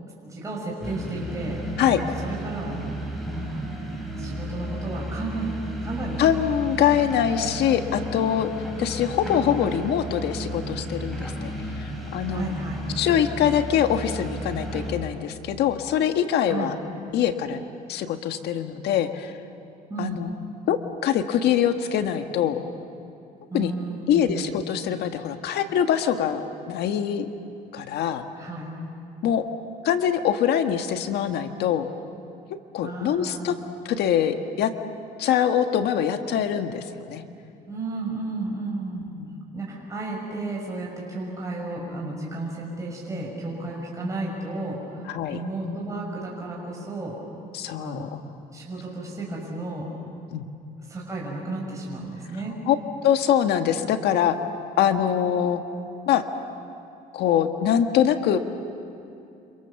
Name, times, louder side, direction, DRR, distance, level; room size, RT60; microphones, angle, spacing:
voice 1, 0.2-1.6 2.0-3.0 4.1-5.5 5.8-6.2 12.3-12.8 16.5-16.7 19.9-20.2 23.5-24.4 28.4-28.7 32.8-33.6 37.7-39.0 39.5-47.2 47.8-48.1 48.5-49.9 50.9-52.6, right 2 dB, 20° right, -3 dB, 6.3 m, -33 dB
sound 1, 0.8-14.9, equal, ahead, 7.0 m, -33 dB
voice 2, 6.2-8.5 8.8-12.5 13.0-16.8 17.1-17.6 17.9-19.3 20.0-20.3 20.7-22.6 23.5-23.7 24.1-26.4 26.7-27.2 27.7-28.2 29.2-29.4 29.8-31.9 32.7-33.6 33.8-34.7 35.2-37.2 39.0-39.4 45.1-45.4 47.5-48.2 50.3-50.5 52.7-52.8 53.0-54.3 54.8-55.6 56.1-56.2 57.1-58.4, left 9 dB, 75° left, 7 dB, 1.7 m, -23 dB
29.0 x 27.0 x 7.2 m, 2.7 s
cardioid pair, 110°, 17 cm